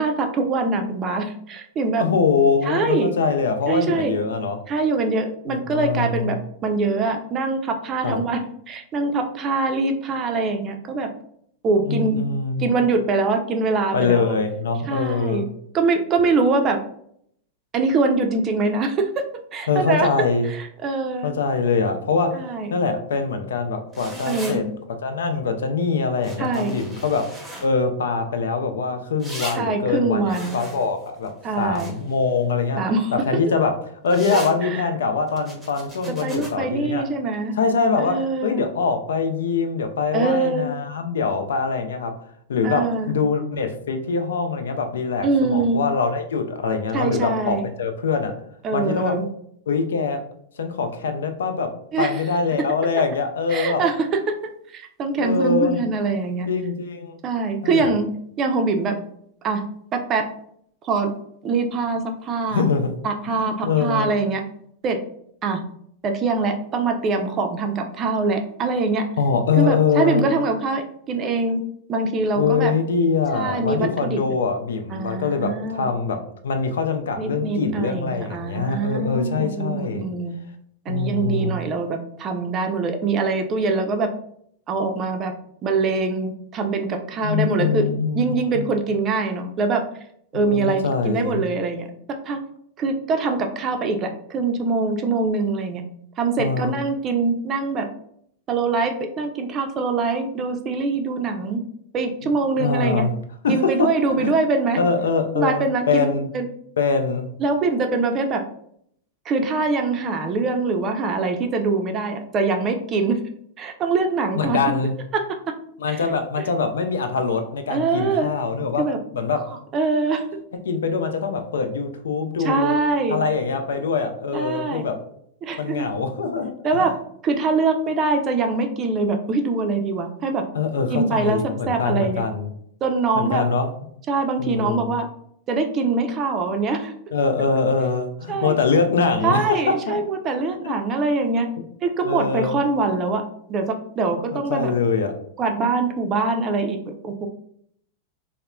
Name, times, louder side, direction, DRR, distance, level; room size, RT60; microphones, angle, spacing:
voice 1, 0.0-2.1 2.7-3.1 3.7-4.1 4.7-8.4 8.7-11.1 11.6-12.2 12.6-14.2 14.9-15.4 15.7-16.8 17.7-19.2 19.5-20.1 20.5-21.3 22.3-22.7 24.3-24.6 26.4-26.7 29.5-30.6 31.4-31.9 32.8-33.1 34.3-34.8 36.1-37.5 38.0-38.6 40.1-40.7 42.6-43.1 45.2-45.8 46.9-47.6 48.6-49.3 51.9-52.2 53.5-54.3 54.7-56.5 57.2-58.1 58.4-59.0 59.4-59.6 59.9-60.3 60.8-61.1 61.4-62.6 63.0-64.4 64.8-65.0 65.4-65.6 66.0-69.0 69.6-71.6 71.9-72.7 73.3-74.2 74.9-75.9 77.2-80.4 80.9-84.1 84.7-85.3 85.6-87.9 88.1-89.8 90.3-91.9 92.2-92.4 92.8-95.8 96.2-97.9 98.5-101.6 101.9-103.1 103.5-104.8 105.4-106.5 107.4-108.4 109.3-113.2 113.6-114.6 115.1-115.5 115.9-116.0 116.4-116.5 117.7-118.3 118.8-119.0 119.7-120.3 122.4-123.2 124.3-124.8 125.4-125.9 126.6-126.9 127.2-130.4 130.9-132.2 132.8-133.4 134.1-135.1 135.5-136.9 138.3-138.5 139.2-141.5 141.8-143.2 143.5-144.7 145.4-147.3, right 3 dB, 35° right, 5 dB, 0.4 m, -23 dB
voice 2, 2.0-4.6 5.5-6.4 8.0-8.2 11.9-12.7 13.9-15.5 19.7-20.5 21.2-22.4 22.7-24.7 25.0-27.3 27.6-32.9 33.1-33.8 34.0-37.1 37.5-42.2 42.5-48.4 48.7-49.2 49.7-50.2 50.6-53.8 55.2-55.8 56.5-57.2 57.6-57.9 62.5-63.0 63.3-64.2 69.2-70.3 72.4-80.1 80.9-81.5 87.2-88.7 90.3-91.4 96.4-96.7 102.6-103.1 103.4-103.9 104.2-104.4 104.8-106.3 106.8-107.3 114.4-115.0 115.8-118.9 119.1-119.5 120.6-122.8 123.1-125.0 125.6-126.9 130.5-132.5 133.1-133.7 134.4-134.9 137.1-140.0 140.6-140.7 142.1-142.6 144.3-145.2, left 5 dB, 80° left, 7 dB, 0.3 m, -23 dB
sound 1, 23.9-24.6 26.2-27.7 29.2-29.6 30.3-32.2 34.1-34.5 35.3-36.5, right 1 dB, 5° right, 0.8 m, -38 dB
2.8 x 2.0 x 2.2 m, 0.68 s
hypercardioid pair, 105°, 0 cm